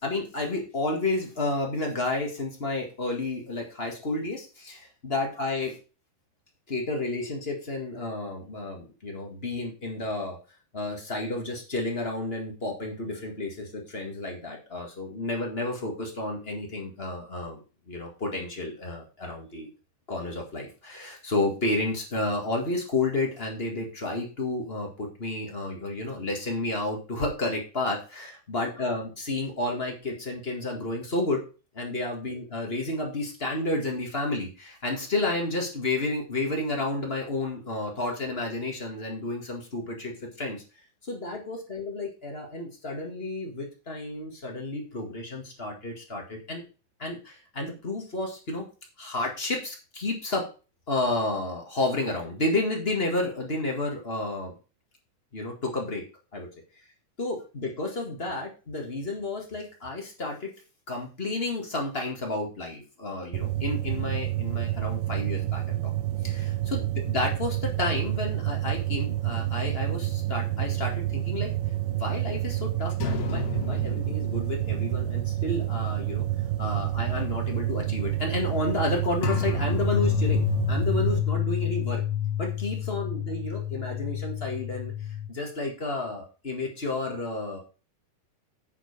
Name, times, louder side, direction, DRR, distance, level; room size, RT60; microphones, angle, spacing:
voice 1, 0.0-5.7 6.7-10.4 10.7-19.7 20.1-31.4 31.7-40.6 41.1-46.6 47.0-48.7 49.0-50.4 50.9-54.5 55.3-56.0 56.3-56.5 57.2-60.5 60.9-65.9 66.2-71.5 71.9-76.2 76.6-82.0 82.4-84.9 85.3-87.6, left 2 dB, 30° left, 0 dB, 1.2 m, -31 dB
sound 1, 63.3-81.2, right 14 dB, 80° right, 2.5 m, -29 dB
sound 2, 73.0-76.1 76.5-76.6 79.2-85.3, left 11 dB, 75° left, 3.5 m, -30 dB
9.6 x 5.3 x 5.3 m, 0.34 s
omnidirectional pair, 4.3 m